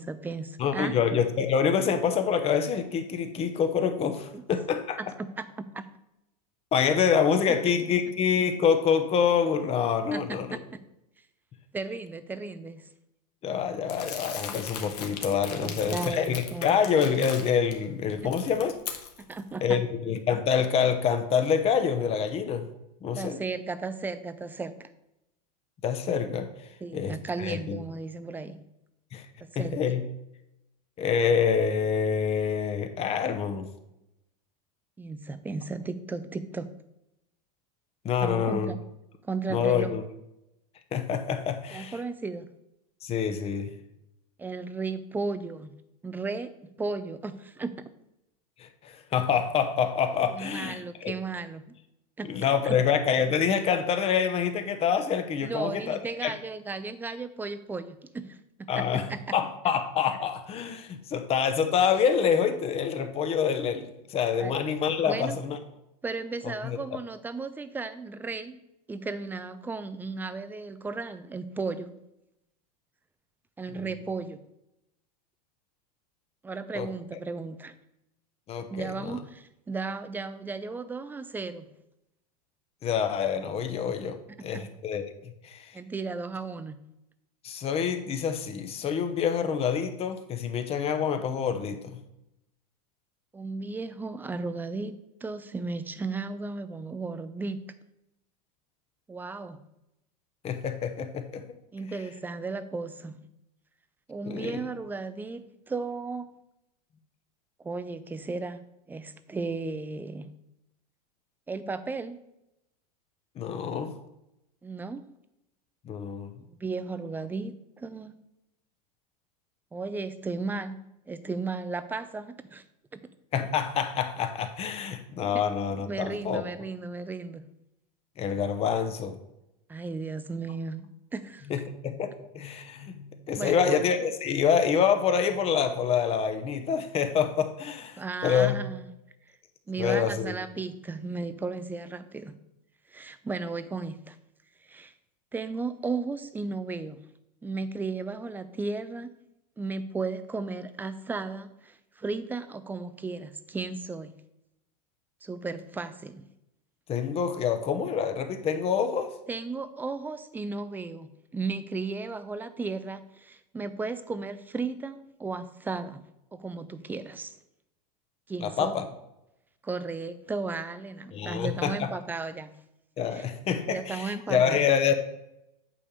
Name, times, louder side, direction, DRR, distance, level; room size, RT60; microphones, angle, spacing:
voice 1, 0.0-1.0 4.3-4.4 5.0-5.8 10.1-10.6 11.7-12.9 15.6-16.7 18.2-18.3 19.3-19.8 23.2-24.9 26.8-28.6 29.5-29.8 35.0-36.7 38.2-38.8 39.2-39.9 41.7-42.5 44.4-45.7 46.0-46.5 46.8-47.7 50.2-51.7 52.2-52.3 52.6-52.8 55.4-59.3 64.4-64.5 65.1-65.4 66.0-68.6 68.9-72.0 73.6-74.4 76.4-77.7 78.7-81.7 84.5-84.6 85.7-86.8 93.3-97.6 99.1-99.6 101.7-103.3 104.1-106.3 107.6-108.6 108.9-110.3 111.5-112.2 114.6-115.0 116.6-118.1 119.7-120.8 121.1-122.6 122.9-123.0 125.3-125.4 125.9-127.5 129.7-131.5 133.3-133.8 138.0-138.9 139.7-142.4 142.9-144.2 144.6-144.9 145.3-147.0 147.4-149.1 149.6-154.1 155.2-156.3 159.3-166.0 166.3-167.3 168.3-168.8 169.6-172.5 173.1-173.2 173.7-174.6, right 3 dB, 10° right, 12 dB, 0.5 m, -35 dB
voice 2, 0.6-5.0 6.7-10.6 13.4-18.7 19.6-22.7 23.0-23.4 25.8-26.5 26.9-27.8 29.1-29.2 29.6-30.0 31.0-33.7 38.0-38.7 39.5-40.0 40.9-42.0 43.0-43.7 48.6-51.1 52.3-56.3 58.7-59.0 59.3-65.6 66.4-66.8 73.7-73.8 76.7-76.9 78.5-79.1 82.8-85.1 85.4-85.7 87.4-92.0 100.4-101.4 104.2-104.6 113.4-113.9 115.8-116.3 123.3-126.4 128.2-129.2 131.5-138.6 139.8-140.3 156.9-159.1 168.4-168.9 171.1-171.9 173.0-174.9, left 7 dB, 30° left, 9 dB, 0.9 m, -26 dB
Crumpling crinkling, 13.9-17.7 18.1-19.4, left 8 dB, 80° left, 1.3 m, -39 dB
8.6 x 3.5 x 6.7 m, 0.86 s
supercardioid pair, 125°, 20 cm